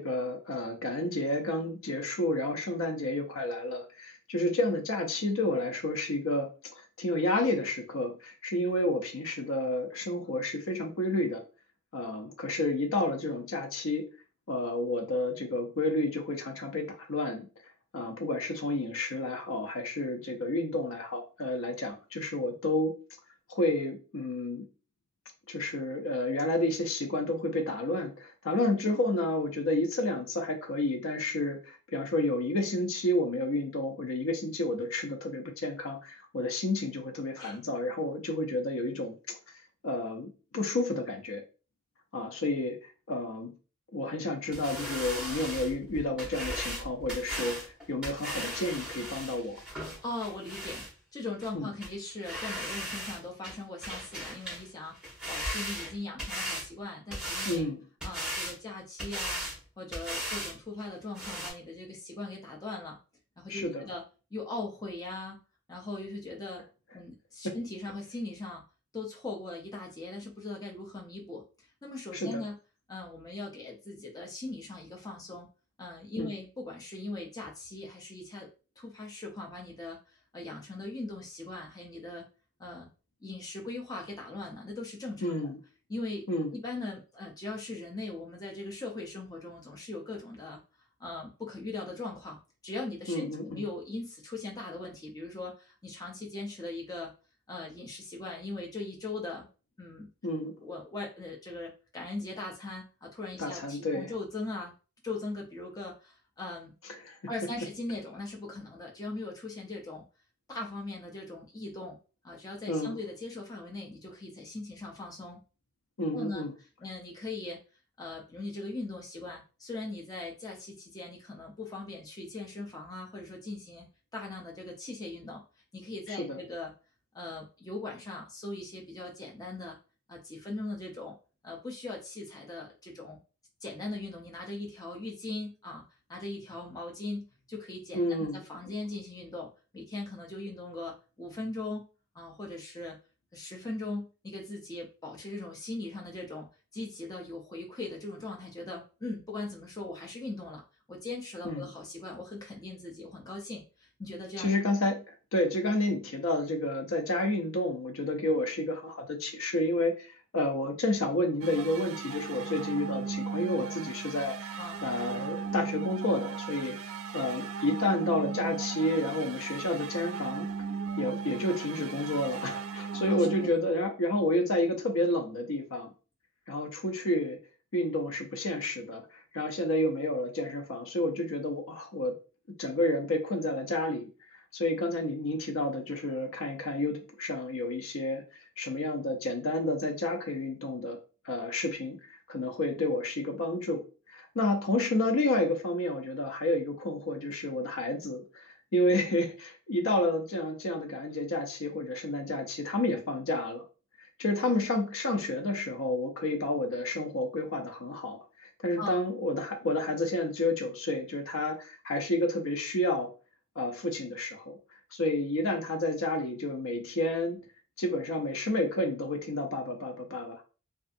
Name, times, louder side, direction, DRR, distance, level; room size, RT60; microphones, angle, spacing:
voice 1, 0.0-6.5 6.7-11.4 11.9-14.1 14.5-17.5 17.9-22.9 23.5-24.7 25.5-39.3 39.8-41.4 42.1-42.8 43.1-43.6 43.9-49.6 51.5-51.7 57.5-57.8 63.5-63.8 67.4-67.6 72.1-72.4 76.2-76.3 85.2-85.5 86.3-86.5 93.1-93.6 100.2-100.5 103.4-104.1 107.0-107.2 112.7-113.0 116.0-116.5 126.1-126.4 137.9-138.4 151.4-151.7 154.4-170.5 171.0-175.9 176.5-177.4 177.7-182.1 182.6-184.1 184.5-188.2 188.6-191.0 191.2-193.8 194.1-203.6 204.0-213.1 213.6-214.6 214.9-217.4 217.8-220.4, left 1 dB, 75° left, 4 dB, 0.6 m, -30 dB
sound 1, 44.5-50.9 51.4-51.5 51.8-51.9 52.2-53.2 53.4-54.6 54.9-56.7 57.1-57.6 58.0-58.6 59.0-59.6 59.9-60.5 60.8-60.9 61.2-61.5, equal, 5° right, 0.9 m, -37 dB
voice 2, 50.0-50.9 51.1-57.6 58.0-59.4 59.8-63.0 63.4-64.0 64.3-65.4 65.7-66.6 66.9-68.6 68.9-71.4 71.8-72.5 72.9-75.5 75.8-78.5 78.8-82.2 82.6-82.9 83.2-85.2 85.9-86.2 86.5-90.6 91.0-92.4 92.6-97.1 97.5-99.5 99.8-100.1 100.6-104.7 105.0-106.7 107.3-110.0 110.5-112.0 112.2-115.4 116.1-116.4 116.8-117.6 118.0-123.9 124.1-125.4 125.7-126.7 127.1-129.8 130.1-131.1 131.4-133.2 133.6-135.8 136.1-138.0 138.3-141.8 142.1-143.0 143.3-146.5 146.7-150.6 150.9-154.5 164.6-164.8 208.8-209.0, left 2 dB, 20° left, -1 dB, 0.5 m, -40 dB
sound 2, 161.4-173.5, right 6 dB, 80° right, 0.3 m, -37 dB
2.6 x 2.4 x 2.4 m, 0.34 s
head